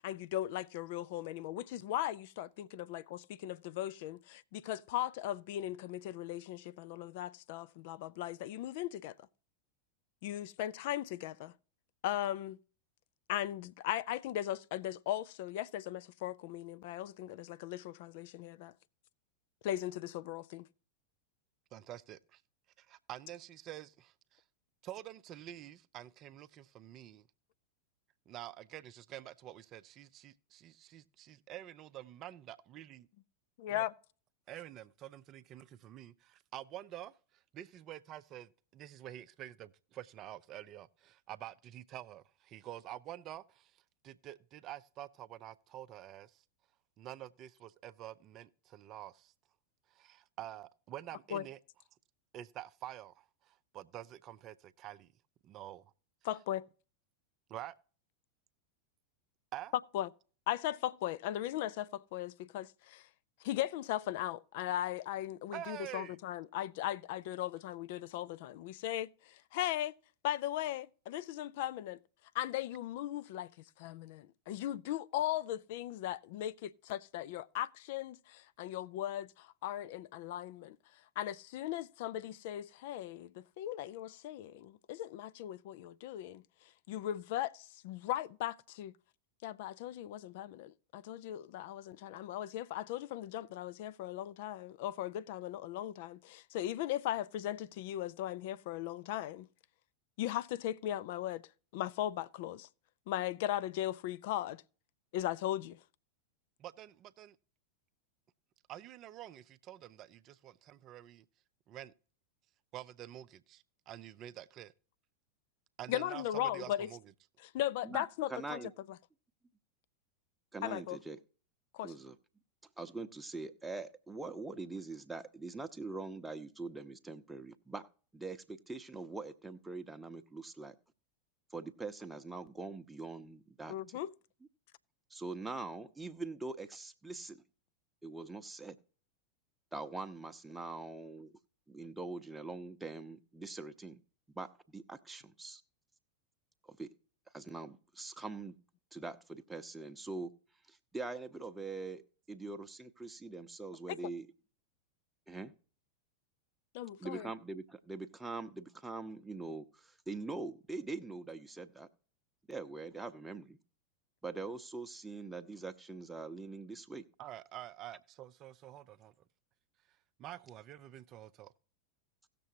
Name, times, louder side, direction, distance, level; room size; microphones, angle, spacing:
voice 1, 0.0-9.1 10.2-11.5 12.0-12.6 13.3-18.7 19.6-20.7 33.6-33.9 51.3-51.4 56.2-56.7 59.9-60.1 60.5-63.1 63.4-69.9 70.2-72.0 72.3-73.5 73.8-80.8 81.2-86.4 86.9-88.9 89.4-99.5 100.2-101.4 101.7-102.7 103.1-104.6 105.1-105.8 115.9-116.9 117.4-118.6 120.6-121.0 121.7-121.9 133.7-134.1 156.7-157.3, left 13 dB, 50° left, 0.4 m, -38 dB
voice 2, 21.7-22.4 22.8-24.4 24.8-27.3 28.3-33.1 33.7-33.8 34.5-37.1 37.5-43.7 44.0-46.4 47.0-49.3 49.9-51.6 52.3-55.1 55.4-55.8 57.5-57.7 59.5-59.7 65.5-66.2 106.6-107.4 108.7-111.2 111.7-111.9 112.7-114.7 115.8-117.0 167.2-169.1 170.2-171.5, right 13 dB, 35° right, 0.5 m, -48 dB
voice 3, 117.8-118.7 120.5-121.2 121.8-122.2 122.8-127.9 128.1-130.7 131.5-133.8 135.1-137.4 138.0-138.8 139.7-141.4 141.7-144.0 144.3-145.6 146.7-146.9 147.3-148.6 148.9-150.3 150.7-152.0 152.3-154.3 155.3-155.5 157.0-161.9 162.5-163.6 164.2-167.0, right 3 dB, 10° right, 0.9 m, -43 dB
17.5 x 6.8 x 2.7 m
figure-of-eight pair, 90°, 0 cm